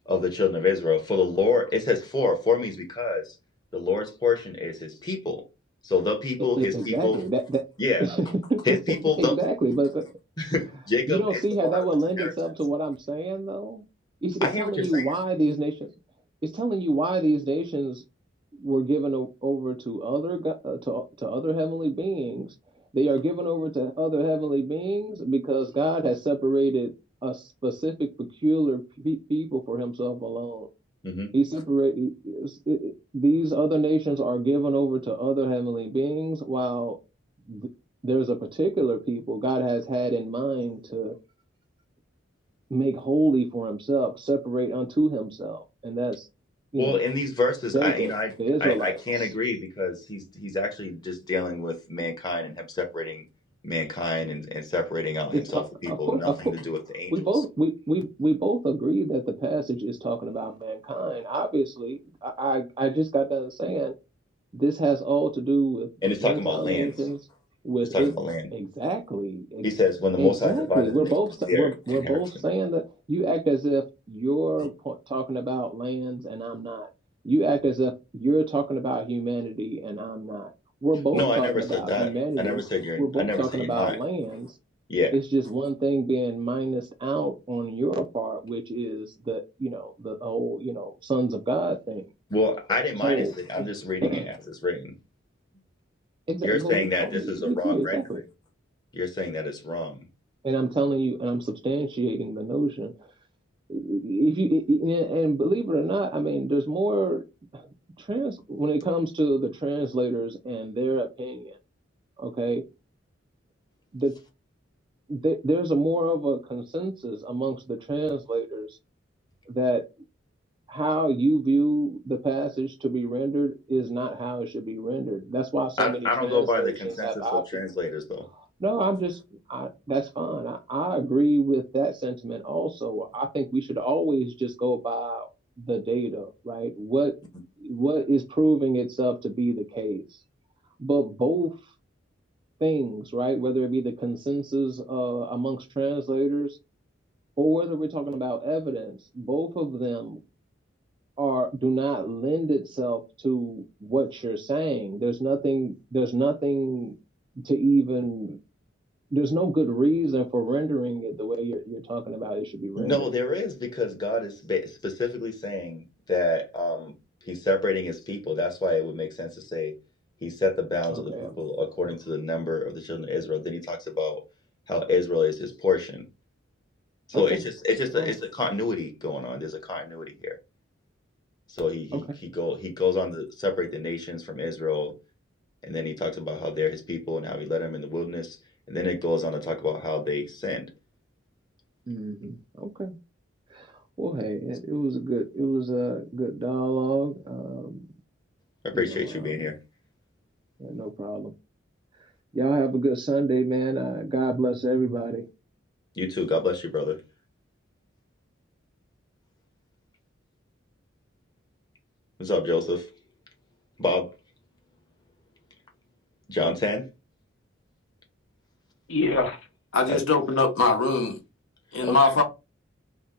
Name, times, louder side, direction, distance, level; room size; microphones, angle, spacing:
voice 1, 0.1-3.3 3.7-5.4 5.8-7.2 7.8-8.1 8.6-9.3 10.4-11.8 12.2-12.3 14.4-15.1 31.0-31.3 46.8-48.3 48.6-53.2 53.6-57.3 66.0-66.9 67.9-68.5 69.6-71.1 71.5-71.7 72.0-72.2 81.1-82.1 82.4-84.0 84.9-85.1 92.3-94.4 94.6-94.9 96.4-98.0 98.9-100.0 125.8-128.2 162.8-166.9 167.3-169.7 170.2-174.2 174.7-176.0 177.1-180.4 181.5-184.9 185.6-188.4 188.7-190.7 198.6-199.6 206.0-207.0 212.2-212.9 213.8-214.1 216.3-216.9 219.9-220.0 221.8-222.0, left 3 dB, 20° left, 0.7 m, -27 dB
voice 2, 6.6-7.6 8.0-8.8 9.2-10.1 11.1-13.8 14.2-15.9 16.4-18.0 18.6-22.5 22.9-26.9 27.2-30.7 31.3-37.0 37.5-37.7 38.0-41.2 42.7-46.3 46.7-47.0 47.7-48.1 48.4-49.3 55.3-56.5 57.1-63.9 64.5-67.2 67.6-68.1 68.5-69.7 70.2-76.9 77.2-80.5 80.8-82.6 83.0-84.5 85.1-92.1 93.0-93.7 94.0-94.3 96.3-98.2 100.4-102.9 103.7-107.2 107.5-107.7 108.0-111.6 112.2-112.6 113.9-114.2 115.1-118.7 119.5-119.8 120.7-127.4 128.6-129.2 129.5-135.3 135.6-137.1 137.6-140.0 140.8-141.6 142.6-146.6 147.4-150.2 151.2-157.0 157.4-158.4 159.1-163.1 170.9-171.4 177.1-177.4 178.0-178.2 181.9-182.0 191.9-193.0 193.5-193.7 194.0-197.9 198.7-199.1 200.6-201.3 202.3-205.3, right 2 dB, 25° right, 0.3 m, -26 dB
voice 3, 218.9-219.4 219.7-221.2 221.7-222.2, left 3 dB, 80° left, 0.8 m, -22 dB
2.7 x 2.1 x 3.5 m
head